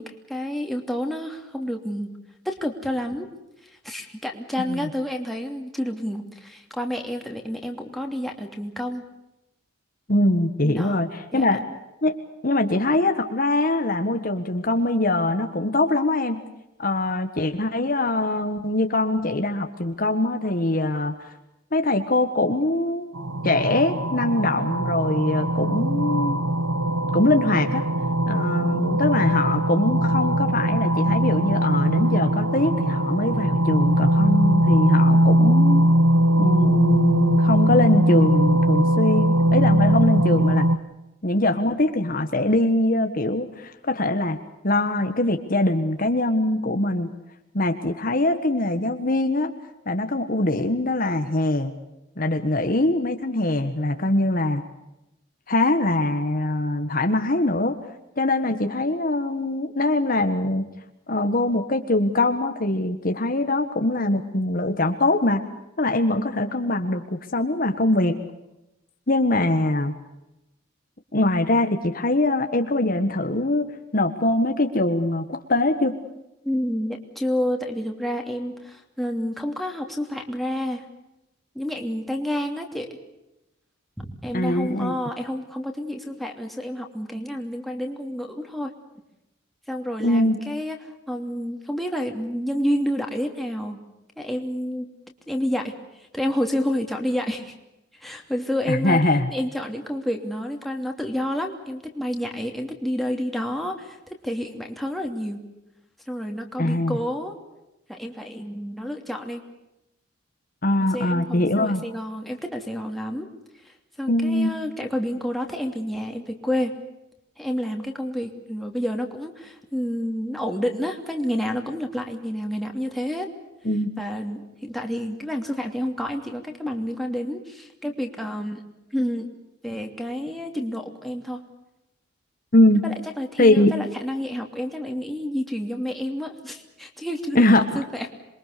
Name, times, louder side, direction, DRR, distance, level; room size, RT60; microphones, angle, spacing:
voice 1, 0.0-2.2 2.4-3.3 3.6-9.0 10.6-11.0 11.3-11.6 76.4-80.9 81.5-83.0 84.0-88.7 89.7-93.8 94.2-94.9 95.3-95.7 96.0-97.5 97.9-99.0 99.3-105.4 106.1-107.3 107.9-109.4 110.9-113.3 113.6-116.7 117.4-123.3 124.0-128.6 128.9-129.3 129.6-131.4 132.8-138.1, equal, ahead, 2 dB, 2.9 m, -29 dB
voice 2, 10.1-11.6 12.0-12.1 12.4-16.4 16.8-21.1 21.7-23.1 23.4-26.4 27.1-27.8 28.3-35.9 36.4-40.7 41.2-44.4 44.6-47.1 47.5-49.5 49.9-51.7 52.2-54.6 55.5-57.8 58.2-60.7 61.1-65.4 65.8-68.2 69.1-69.9 71.1-73.7 73.9-76.0 84.3-85.0 90.0-90.4 98.7-99.3 106.6-107.0 110.6-111.8 114.1-114.5 123.6-123.9 132.5-132.8 133.4-133.7 137.3-137.6, left 2 dB, 45° left, 6 dB, 1.5 m, -22 dB
wind ambient synth, 23.1-40.8, right 1 dB, 85° right, 1.3 m, -20 dB
27.5 x 23.0 x 6.8 m, 0.92 s
head